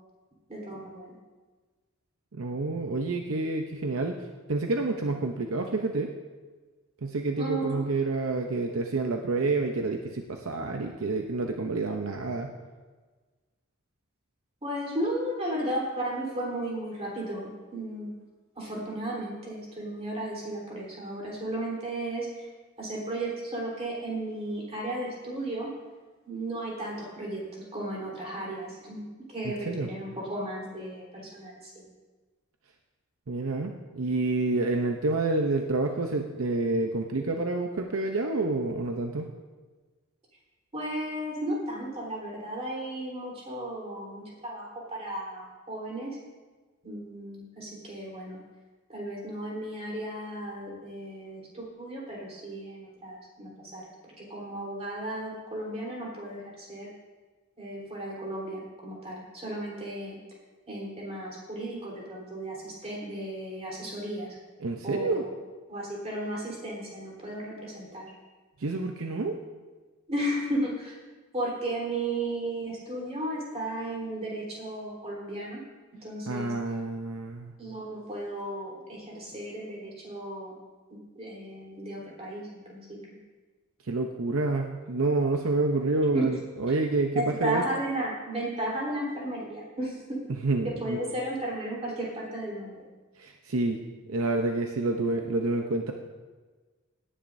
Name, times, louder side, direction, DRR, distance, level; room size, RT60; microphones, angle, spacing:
voice 1, 0.5-1.1 7.4-7.8 14.6-18.1 18.6-22.5 22.8-25.7 26.3-31.9 40.7-46.2 46.8-48.4 48.9-53.8 54.2-56.9 57.6-60.2 60.7-64.3 64.8-65.2 65.7-68.1 70.1-71.0 71.3-75.6 76.0-76.7 77.6-80.6 81.2-82.4 82.7-83.0 86.1-86.2 87.2-90.2 90.6-92.8, right 1 dB, 30° right, -4 dB, 3.6 m, -34 dB
voice 2, 2.3-4.2 4.5-6.1 7.0-12.5 29.4-29.9 33.3-39.3 64.6-65.2 68.6-69.4 76.3-77.5 83.8-87.6 90.4-91.0 93.2-93.8 94.0-95.9, right 3 dB, 70° right, 3 dB, 0.7 m, -28 dB
17.5 x 10.0 x 2.6 m, 1.4 s
head